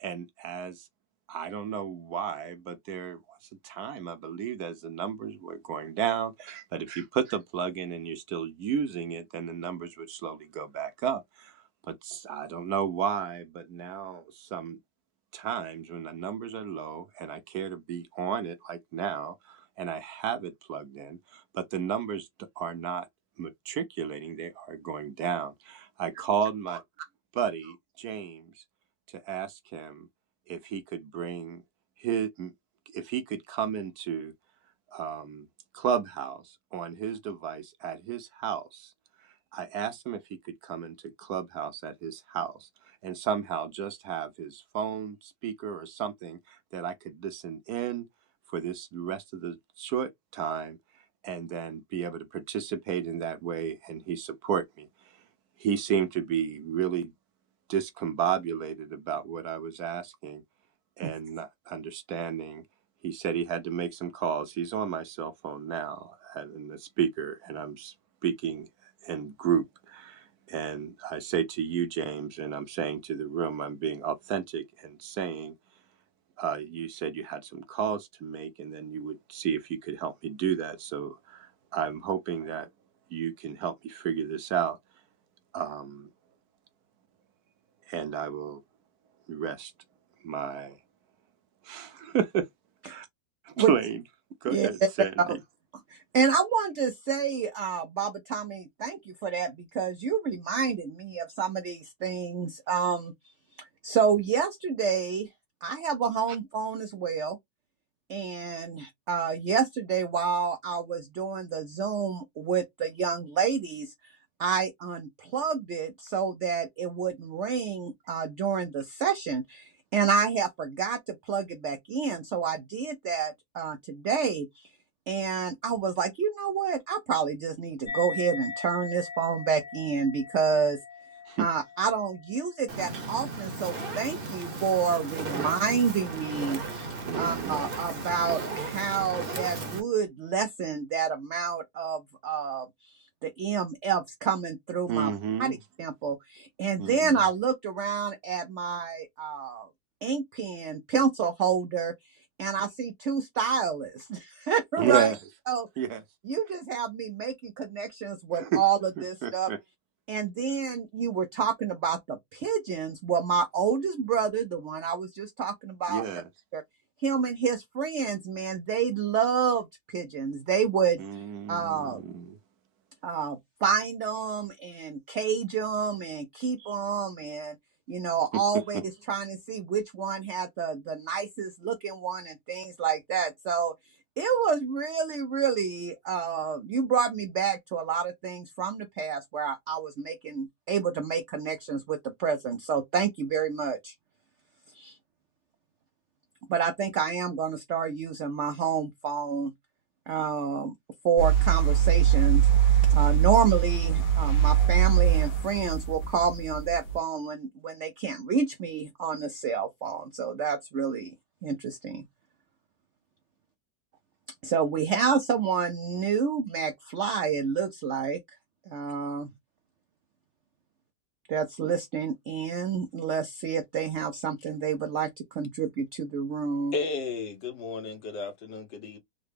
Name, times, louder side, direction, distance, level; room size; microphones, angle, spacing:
voice 1, 0.0-0.8 1.3-3.4 3.6-11.5 11.9-14.8 15.3-22.3 22.6-23.1 23.4-27.1 27.3-28.5 29.1-30.1 30.5-31.6 32.0-32.5 32.9-34.3 34.9-35.5 35.7-38.9 39.5-40.2 40.6-42.7 43.0-48.0 48.5-50.8 51.2-54.9 55.6-57.1 57.7-60.4 61.0-62.6 63.0-67.9 68.2-68.7 69.0-75.5 76.4-82.7 83.1-84.8 85.5-86.1 87.9-88.6 89.3-89.7 90.2-90.8 91.6-92.5 92.9-93.1 93.4-94.0 94.4-95.4 131.3-131.5 135.3-135.8 137.1-137.6 144.9-145.6 146.8-147.1 154.8-155.2 155.8-156.0 158.3-158.6 159.0-159.6 165.9-166.2 171.0-172.4 176.6-176.7, right 8 dB, 70° right, 1.0 m, -32 dB
voice 2, 95.9-103.1 103.6-105.3 105.6-107.4 108.1-113.9 114.4-124.7 125.1-130.8 131.4-142.7 143.2-145.1 145.4-149.7 150.0-151.9 152.4-155.1 155.5-155.7 156.3-159.5 160.1-166.0 166.5-166.6 167.0-171.2 171.5-172.0 173.0-177.6 177.9-178.8 179.1-183.7 184.2-193.9 194.7-195.0 196.5-199.5 200.1-200.7 201.0-211.1 211.4-212.0 214.4-218.2 218.7-219.3 221.3-226.7, right 7 dB, 85° right, 0.6 m, -29 dB
sound 1, 127.8-134.7, left 4 dB, 15° left, 0.6 m, -40 dB
Fire, 132.7-139.8, right 3 dB, 45° right, 0.8 m, -35 dB
sound 2, 201.2-207.0, right 10 dB, 60° left, 1.2 m, -22 dB
voice 3, 226.7-229.0, left 4 dB, 85° left, 1.6 m, -33 dB
3.8 x 2.1 x 3.2 m
omnidirectional pair, 1.8 m